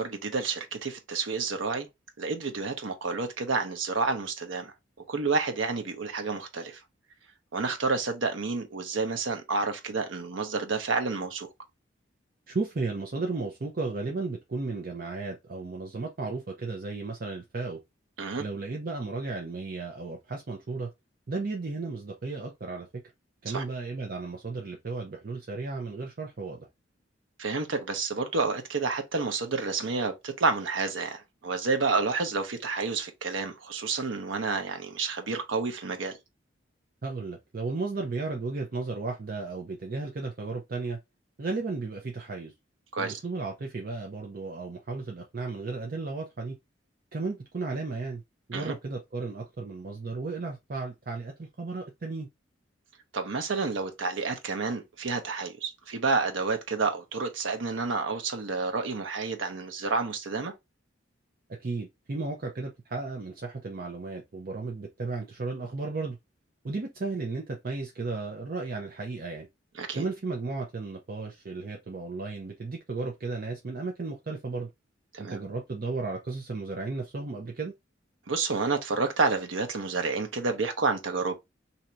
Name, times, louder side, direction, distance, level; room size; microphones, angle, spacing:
voice 1, 0.0-1.9 2.2-4.7 5.1-6.8 7.5-11.5 18.2-18.4 23.5-23.6 27.4-36.2 42.9-43.2 48.5-48.7 53.1-60.5 69.8-70.0 75.1-75.4 78.3-81.3, right 4 dB, 85° right, 0.8 m, -29 dB
voice 2, 12.5-17.8 18.4-20.9 21.3-22.9 23.4-26.7 37.0-41.0 41.4-42.5 43.0-46.5 47.1-48.2 48.5-52.3 61.6-66.2 66.6-69.5 69.9-74.7 75.2-77.7, right 3 dB, 50° right, 0.6 m, -34 dB
2.8 x 2.6 x 4.3 m
head